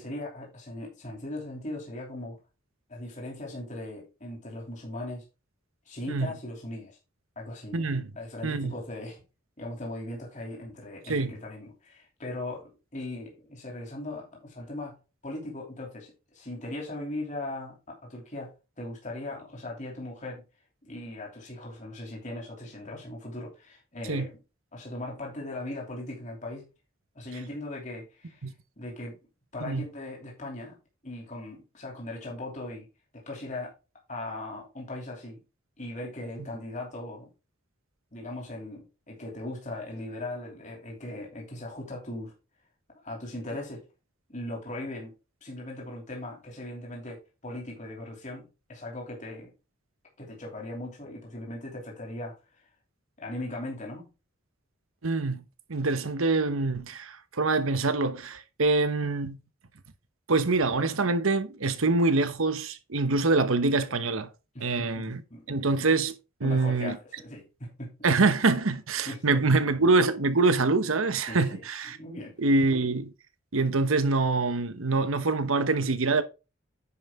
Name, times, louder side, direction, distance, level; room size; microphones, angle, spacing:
voice 1, 0.0-2.4 2.9-5.2 5.9-7.0 7.4-9.2 9.6-15.0 15.2-18.5 18.8-20.4 20.8-24.3 24.7-26.7 27.1-28.4 28.8-29.2 29.5-30.8 31.0-32.9 33.1-33.7 34.1-35.4 35.8-37.3 38.1-42.3 42.9-43.8 44.3-45.1 45.4-49.5 50.2-52.3 53.2-54.1 64.5-65.6 66.4-67.9 69.0-69.4 71.3-71.6 71.9-72.3, left 1 dB, 35° left, 2.9 m, -39 dB
voice 2, 7.7-8.1 8.4-8.7 11.1-11.3 24.1-24.3 28.4-28.5 29.6-29.8 55.0-55.4 55.7-59.4 60.3-64.3 64.6-65.2 65.5-67.0 68.0-72.0 72.4-73.1 73.5-76.2, right 3 dB, 80° right, 1.0 m, -25 dB
9.9 x 5.6 x 3.7 m
head